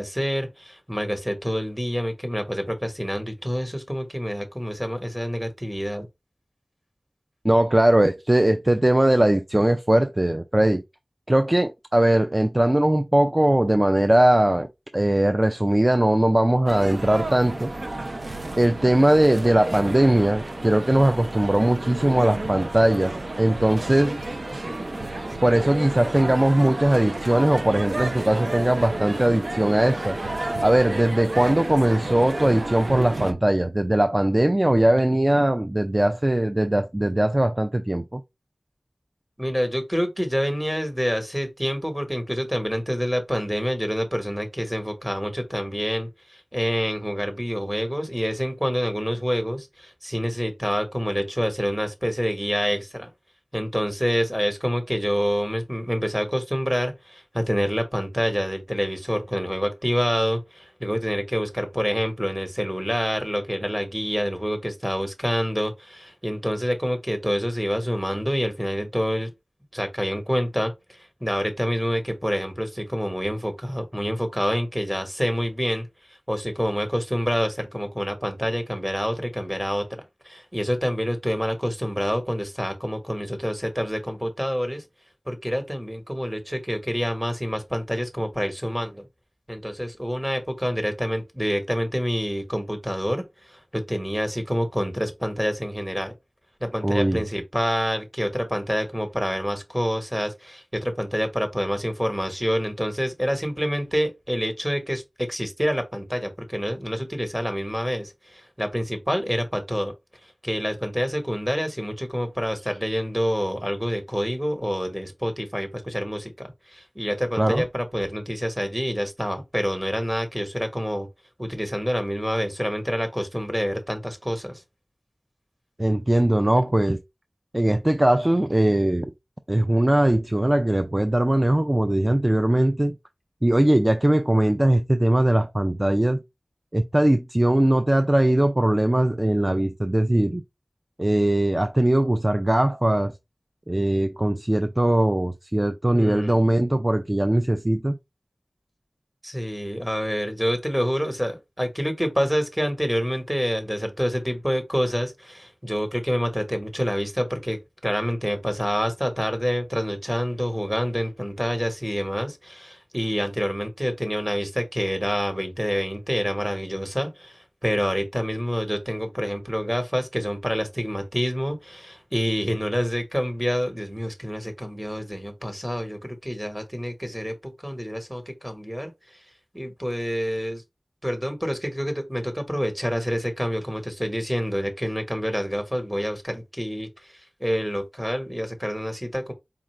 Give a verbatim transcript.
hacer, malgasté todo el día, me, que me la pasé procrastinando y todo eso es como que me da como esa, ma- esa negatividad. No, claro, este, este tema de la adicción es fuerte, Freddy. Creo que, a ver, entrándonos un poco de manera eh, resumida, no nos vamos a adentrar tanto. El tema de, de la pandemia, creo que nos acostumbró muchísimo a las pantallas. Entonces, por eso quizás tengamos muchas adicciones o, por ejemplo, en tu caso tengas bastante adicción a esta. A ver, ¿desde cuándo comenzó tu adicción por las pantallas? ¿Desde la pandemia o ya venía desde hace, desde, ha- desde hace bastante tiempo? Mira, yo creo que ya venía desde hace tiempo, porque incluso también antes de la pandemia yo era una persona que se enfocaba mucho también en jugar videojuegos y de vez en cuando en algunos juegos sí necesitaba como el hecho de hacer una especie de guía extra. Entonces ahí es como que yo me, me empecé a acostumbrar a tener la pantalla del televisor con el juego activado, luego tener que buscar, por ejemplo, en el celular lo que era la guía del juego que estaba buscando. Y entonces ya como que todo eso se iba sumando y al final de todo, o sea, caí en cuenta de ahorita mismo de que, por ejemplo, estoy como muy enfocado, muy enfocado en que ya sé muy bien o estoy como muy acostumbrado a estar como con una pantalla y cambiar a otra y cambiar a otra. Y eso también lo estuve mal acostumbrado cuando estaba como con mis otros setups de computadores, porque era también como el hecho de que yo quería más y más pantallas como para ir sumando. Entonces hubo una época donde directamente, directamente mi computador lo tenía así como con tres pantallas en general. La pantalla Uy, principal, que otra pantalla como para ver más cosas y otra pantalla para poner más información. Entonces era simplemente el hecho de que es- existiera la pantalla, porque no, no las utilizaba a la misma vez. La principal era para todo. Que las pantallas secundarias y mucho como para estar leyendo algo de código o de Spotify para escuchar música. Y la otra pantalla claro. para poner noticias allí y ya estaba. Pero no era nada que yo estuviera como utilizando a la misma vez, solamente era la costumbre de ver tantas cosas. Entiendo, ¿no? Pues en este caso eh, es una adicción a la que le puedes dar manejo, como te dije anteriormente. Y oye, ya que me comentas este tema de las pantallas, ¿esta adicción no te ha traído problemas en la vista? Es decir, eh, ¿has tenido que usar gafas eh, con cierto, cierto nivel de Mm, aumento porque ya necesitas? sí, a ver, yo te lo juro, o sea, aquí lo que pasa es que anteriormente de, de hacer todo ese tipo de cosas, yo creo que me maltraté mucho la vista porque claramente me pasaba hasta tarde trasnochando, jugando en pantallas y demás. Y anteriormente yo tenía una vista que era veinte de veinte, era maravillosa, pero ahorita mismo yo tengo, por ejemplo, gafas que son para el astigmatismo y no las he cambiado. Dios mío, es que no las he cambiado desde el año pasado. Yo creo que ya tiene que ser época donde yo las tengo que cambiar. Y pues, perdón, pero es que creo que te- me toca aprovechar a hacer ese cambio, como te estoy diciendo, ya que no he cambiado las gafas, voy a buscar aquí el local y a sacar una cita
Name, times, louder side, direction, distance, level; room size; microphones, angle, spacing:
voice 1, 0.0-6.1 39.4-53.1 53.5-69.3 69.7-75.9 76.3-84.8 85.3-89.1 89.5-96.1 96.6-109.9 110.4-121.1 121.4-124.6 145.9-146.4 149.2-178.9 179.5-180.6 181.0-186.9 187.4-189.3, equal, 5° right, 1.1 m, -27 dB
voice 2, 7.4-10.8 11.3-14.7 14.9-17.7 18.6-24.1 25.4-30.2 30.6-38.2 96.8-97.2 117.4-117.6 125.8-127.0 127.5-129.1 129.5-133.0 133.4-136.2 136.7-140.4 141.0-143.1 143.7-148.0, right 1 dB, 30° right, 0.3 m, -20 dB
sound 1, 16.6-33.3, right 2 dB, 75° right, 0.6 m, -31 dB
4.6 x 2.4 x 3.1 m
wide cardioid pair, 50°, 0 cm